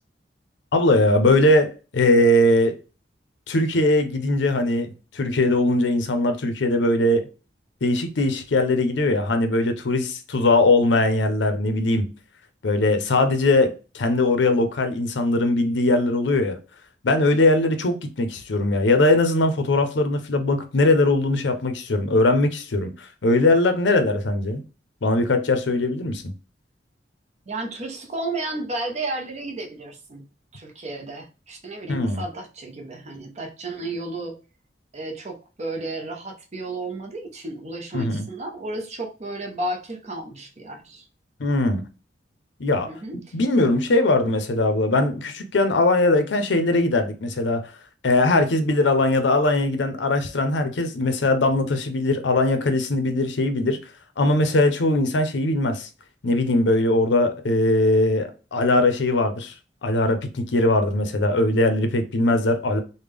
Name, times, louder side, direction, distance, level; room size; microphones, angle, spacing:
voice 1, 0.7-2.8 3.5-7.3 7.8-12.1 12.6-16.6 17.0-24.6 25.0-26.3 31.9-32.2 37.9-38.2 41.4-41.8 42.6-42.9 43.3-47.6 48.0-53.8 54.2-55.9 56.2-59.5 59.8-62.8, left 2 dB, 85° left, 0.6 m, -20 dB
voice 2, 27.5-30.2 30.5-34.4 34.9-41.1 42.9-43.4, right 2 dB, 40° right, 0.7 m, -33 dB
3.3 x 2.2 x 3.4 m
head